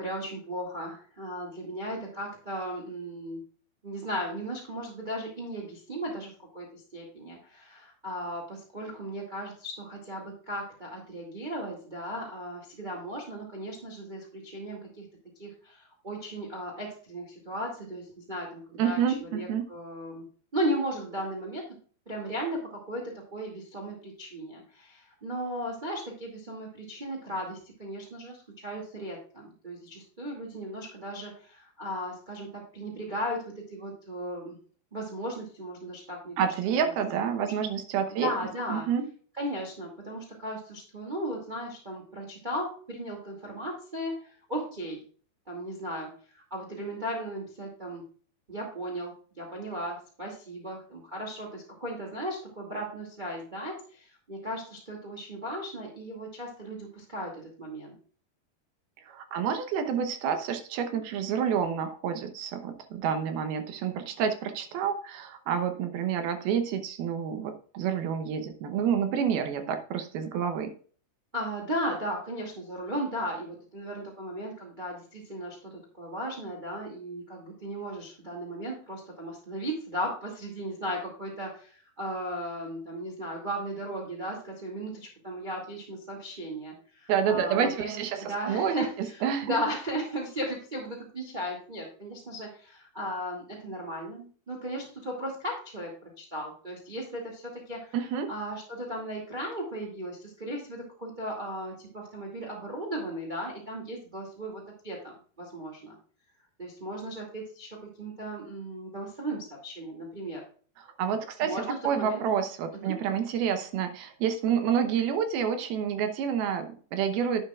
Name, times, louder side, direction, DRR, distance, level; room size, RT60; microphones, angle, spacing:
voice 1, 0.0-3.4 3.8-15.1 15.4-20.3 20.5-21.6 22.0-34.6 34.9-36.4 36.8-37.0 37.4-37.5 38.2-38.9 39.4-45.0 45.5-48.0 48.5-58.0 71.3-97.9 98.3-105.9 106.6-110.4 111.4-112.2 112.7-112.9, equal, 20° right, -2 dB, 1.2 m, -36 dB
voice 2, 18.8-19.7 36.4-38.3 38.7-39.0 59.1-70.7 87.1-88.8 89.2-89.6 97.9-98.3 110.8-111.5 111.8-117.5, right 8 dB, 75° right, 8 dB, 2.7 m, -28 dB
11.0 x 8.8 x 2.4 m, 0.43 s
omnidirectional pair, 4.8 m